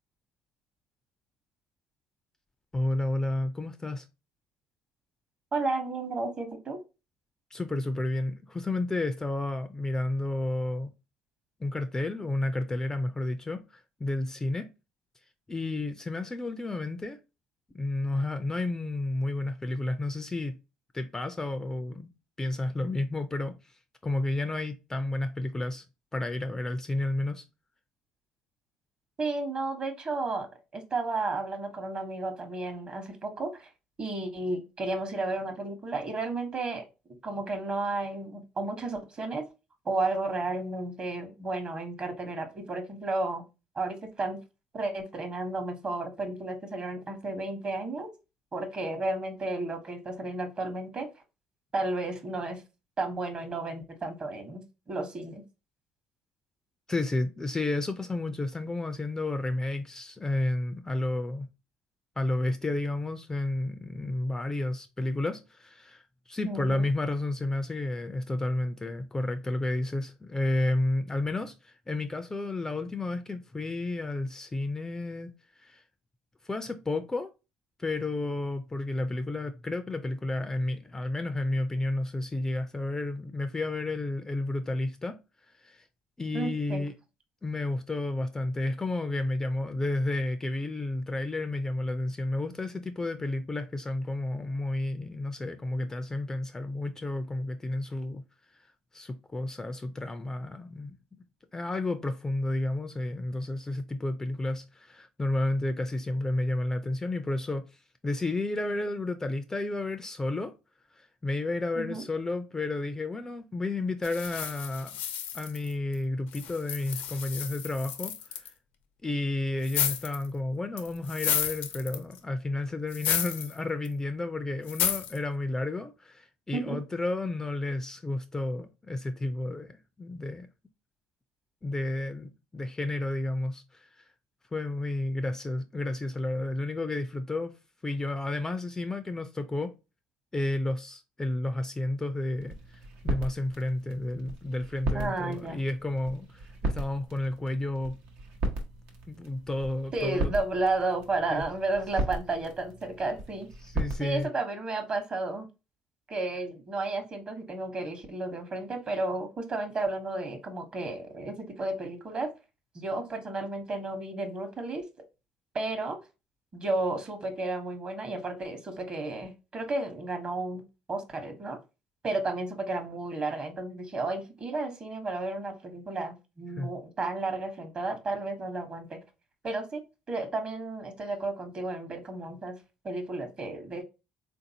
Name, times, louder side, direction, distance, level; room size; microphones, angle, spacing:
voice 1, 2.7-4.1 7.5-10.9 11.6-14.7 15.5-17.2 17.7-20.6 20.9-22.1 22.4-23.5 24.0-25.8 26.1-27.4 56.9-61.5 62.2-66.0 66.3-75.3 75.6-75.8 76.4-77.3 77.8-85.2 85.6-85.8 86.2-86.9 87.4-98.2 98.9-101.2 101.5-107.6 108.0-110.5 110.9-114.9 115.3-118.5 119.0-130.5 131.6-134.0 134.5-137.5 137.8-139.7 140.3-148.0 149.1-150.3 151.3-151.5 153.6-154.3 176.6-176.7, left 2 dB, 20° left, 0.4 m, -31 dB
voice 2, 5.5-6.8 29.2-30.5 30.7-33.7 34.0-36.8 37.2-39.4 39.8-43.4 43.8-44.4 44.7-48.1 48.5-51.1 51.7-52.6 53.0-55.4 66.4-66.8 86.3-86.8 111.8-112.0 126.5-126.8 144.9-145.6 149.9-153.5 154.0-155.5 156.1-162.3 162.7-164.8 165.5-166.0 166.5-170.6 170.9-171.6 172.0-179.0 179.4-182.6 182.8-183.8, right 2 dB, 35° right, 1.1 m, -32 dB
sound 1, 114.0-115.9 116.3-118.5 119.6-120.3 120.8-122.2 122.9-123.5 123.8-123.9 124.7-125.2, left 9 dB, 75° left, 0.6 m, -32 dB
sound 2, 142.3-154.3, right 2 dB, 75° right, 0.8 m, -36 dB
3.6 x 2.6 x 2.7 m
supercardioid pair, 80°, 3 cm